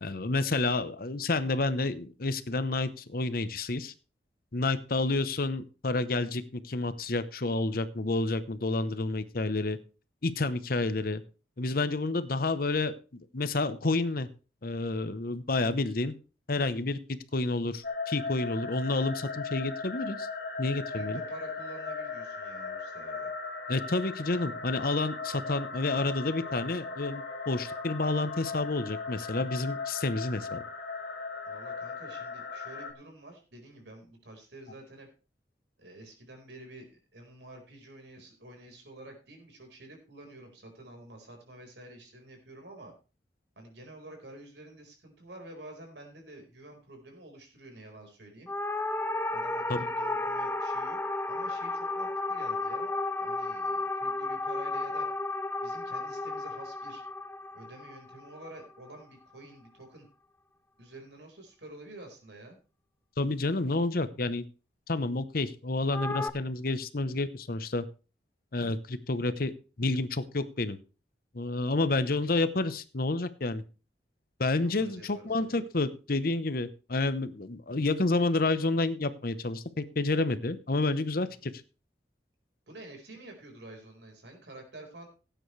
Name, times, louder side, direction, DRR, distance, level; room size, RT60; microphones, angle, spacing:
voice 1, 0.0-3.9 4.5-9.8 10.2-11.2 11.6-14.3 14.6-16.1 16.5-17.0 17.3-20.3 20.6-21.2 23.7-30.6 49.7-49.8 63.2-64.4 64.9-67.9 68.5-69.5 69.8-70.8 71.3-73.6 74.4-81.5, left 2 dB, 55° left, 13 dB, 0.9 m, -29 dB
voice 2, 4.9-5.2 20.9-23.3 31.4-35.1 35.8-42.9 43.6-48.5 49.3-51.0 51.3-55.1 55.6-57.0 57.5-60.1 60.8-62.6 71.7-72.2 74.6-75.6 81.4-81.5 82.7-85.1, right 1 dB, 80° right, 3 dB, 4.6 m, -49 dB
sound 1, 17.8-32.9, left 4 dB, 70° left, 2.7 m, -38 dB
sound 2, 48.5-59.0 65.9-66.3, left 2 dB, 10° left, 0.6 m, -33 dB
17.5 x 9.1 x 3.3 m, 0.34 s
head